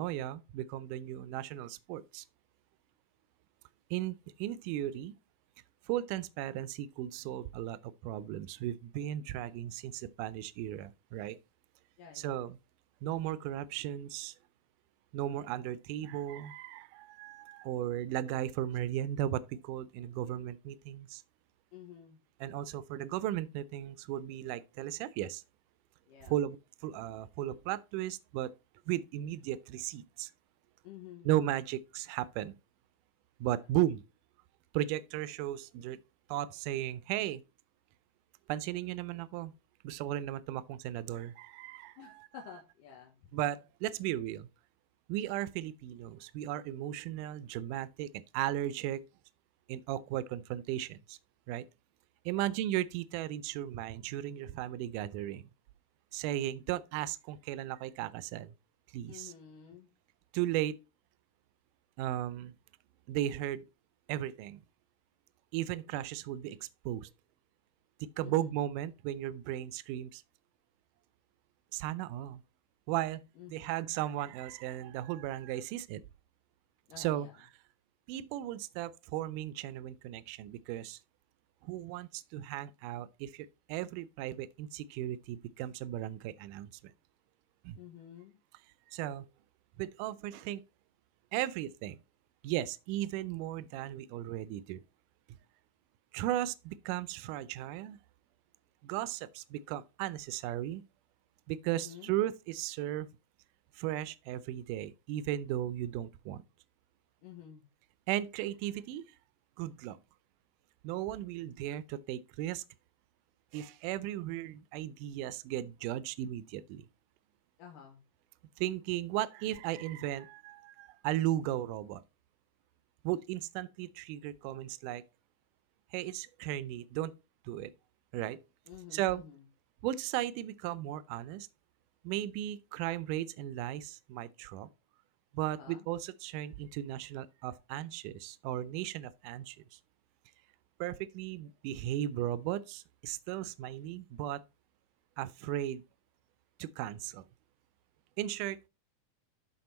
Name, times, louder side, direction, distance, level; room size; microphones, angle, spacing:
voice 1, 0.0-2.3 3.9-5.1 5.9-11.4 12.2-12.6 13.0-14.3 15.1-21.2 22.4-25.4 26.3-28.5 28.9-30.3 31.3-32.5 33.4-34.0 34.7-36.0 36.3-37.4 38.5-39.5 39.8-42.3 43.3-44.5 45.1-49.0 49.7-51.2 51.5-51.7 52.3-55.4 56.1-58.5 58.9-59.3 60.3-60.7 62.0-62.5 63.1-63.6 64.1-64.6 65.5-67.1 68.2-70.2 71.7-72.4 72.9-73.2 73.5-76.0 77.0-77.3 78.1-81.0 81.6-86.7 87.7-87.8 88.9-89.3 89.8-90.6 91.3-92.0 92.4-94.8 96.1-98.0 98.8-100.8 101.5-103.1 103.8-106.4 108.1-109.0 109.6-110.0 110.8-112.6 113.5-116.9 118.6-122.0 123.0-125.0 125.9-127.1 127.5-127.7 128.1-128.4 128.9-129.2 129.8-131.5 132.0-134.7 135.3-139.8 140.8-144.4 145.2-145.8 146.6-147.3 148.2-148.7, right 13 dB, 85° right, 2.1 m, -36 dB
voice 2, 12.0-12.5 21.7-22.2 26.1-26.3 30.8-31.3 42.0-43.2 52.3-52.5 59.1-59.9 68.2-68.5 73.4-73.7 76.9-77.3 87.7-88.3 101.7-102.1 107.2-107.7 117.6-118.0 128.7-129.4 135.5-135.9, left 9 dB, 90° left, 2.9 m, -51 dB
12.0 x 4.2 x 4.2 m
omnidirectional pair, 3.7 m